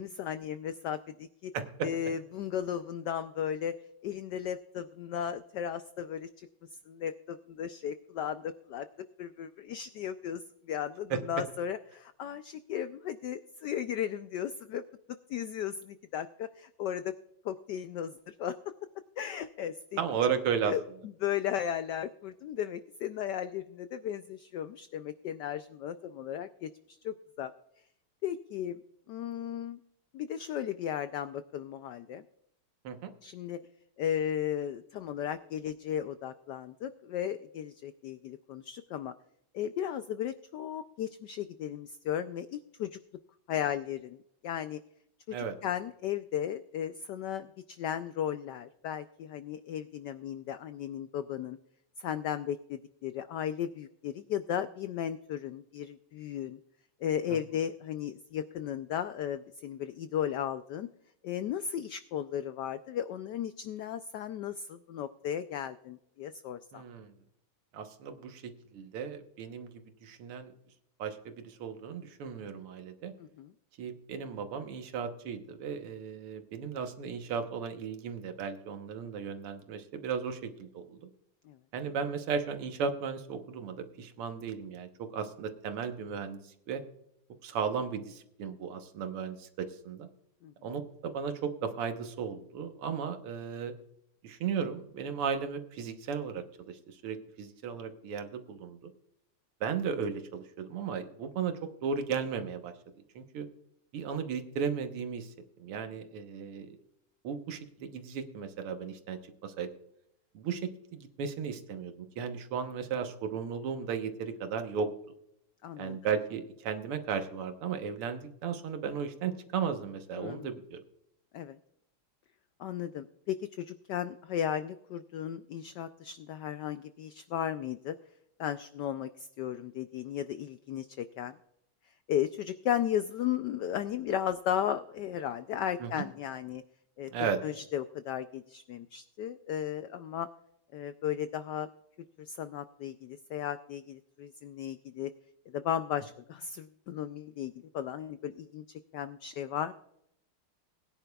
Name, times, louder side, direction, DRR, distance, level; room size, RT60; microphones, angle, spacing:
voice 1, 0.0-1.5 1.8-3.8 4.0-6.5 6.9-8.9 9.2-14.8 15.3-17.1 17.4-18.6 19.2-20.0 20.6-20.8 21.2-27.5 28.2-28.8 29.1-29.8 30.1-32.2 33.2-33.6 34.0-39.1 39.5-43.0 43.5-44.8 45.3-45.4 45.6-51.6 52.0-56.6 57.0-60.9 61.2-66.8 73.2-73.5 81.5-81.6 90.4-90.5 115.6-116.0 120.2-120.5 121.3-121.6 122.6-128.0 128.4-131.4 132.1-136.6 137.0-137.1 137.4-140.3 140.7-141.7 142.2-145.1 145.5-149.7, left 10 dB, 85° left, 11 dB, 0.9 m, -35 dB
voice 2, 1.5-1.9 11.1-11.2 20.0-20.7 32.8-33.1 45.3-45.6 57.3-57.4 66.7-67.1 67.7-69.7 70.0-70.5 71.0-73.1 73.8-81.1 81.7-86.8 87.4-90.1 90.6-93.7 94.2-98.9 99.6-102.7 103.2-103.5 103.9-105.3 105.6-106.8 107.2-109.7 110.3-114.9 115.8-120.8 135.8-136.1 137.1-137.4, right 6 dB, 90° right, 7 dB, 2.1 m, -35 dB
20.5 x 10.0 x 2.3 m, 0.77 s
omnidirectional pair, 2.4 m